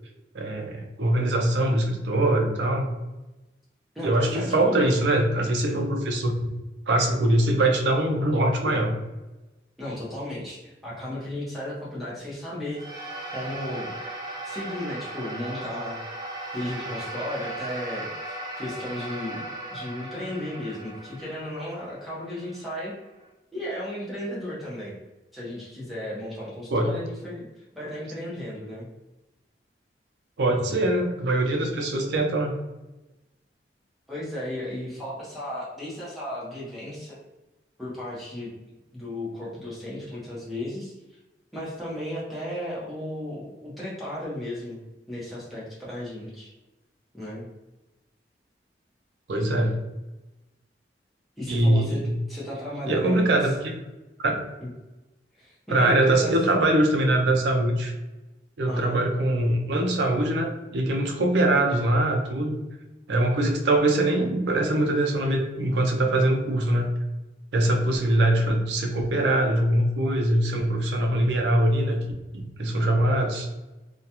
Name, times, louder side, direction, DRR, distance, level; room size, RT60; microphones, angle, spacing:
voice 1, 0.3-2.9 4.0-6.5 6.9-8.9 26.7-26.9 30.4-32.5 49.3-49.8 51.5-52.2 52.9-53.7 54.2-54.4 55.7-57.9 58.6-62.6 63.1-66.9 67.5-72.0 72.3-73.5, right 1 dB, 80° right, 2 dB, 0.5 m, -23 dB
voice 2, 3.9-4.8 9.8-13.1 13.3-13.9 14.4-16.0 16.5-19.4 19.7-22.9 23.5-24.9 25.3-28.9 34.1-37.2 37.8-38.5 38.9-40.9 41.5-44.8 45.1-46.5 47.1-47.5 51.4-52.0 52.3-53.4 54.6-54.7 55.4-56.3 58.7-59.0, left 1 dB, ahead, -8 dB, 0.8 m, -34 dB
Melodica Dissonance, 12.7-23.2, right 1 dB, 20° right, 0.4 m, -37 dB
2.3 x 2.2 x 2.8 m, 1.1 s
head